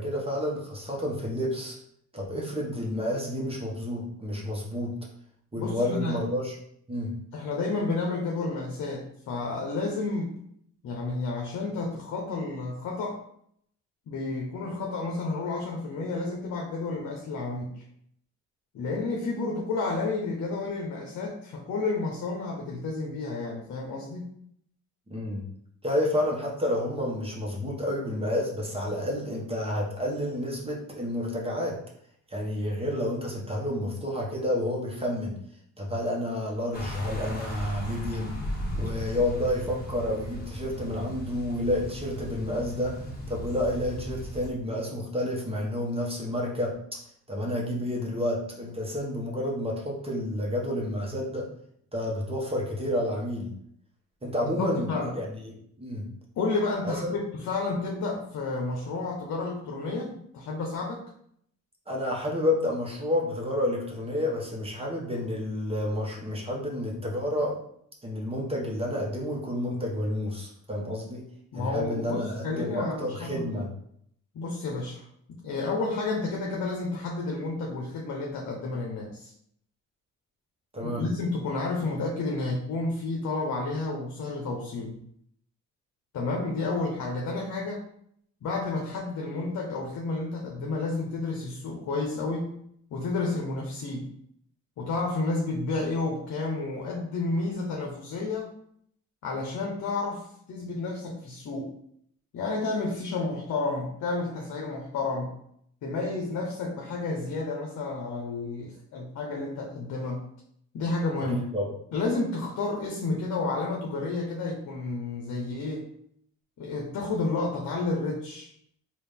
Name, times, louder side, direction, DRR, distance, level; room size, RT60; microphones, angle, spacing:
voice 1, 0.0-1.8 2.1-5.0 5.5-6.5 6.9-7.2 25.1-25.4 25.8-31.8 32.3-35.4 35.8-38.4 38.7-46.8 47.3-51.5 51.9-53.5 54.2-56.1 56.8-57.2 61.9-67.6 68.0-71.2 71.5-73.7 80.7-81.1 111.3-111.7, left 1 dB, 20° right, -2 dB, 1.1 m, -30 dB
voice 2, 5.5-6.2 7.3-10.4 10.8-13.2 14.1-17.8 18.7-24.3 54.6-55.2 56.4-61.0 71.5-73.6 74.3-79.3 80.8-85.0 86.1-87.8 88.4-92.6 92.9-94.1 94.8-98.5 99.2-101.7 102.3-105.3 105.8-110.3 110.7-111.4 111.9-115.9 116.6-118.5, left 3 dB, 65° left, 0 dB, 0.8 m, -31 dB
sound 1, 36.7-44.5, equal, 30° left, 1.2 m, -36 dB
3.9 x 2.5 x 3.4 m, 0.69 s
cardioid pair, 90°, 30 cm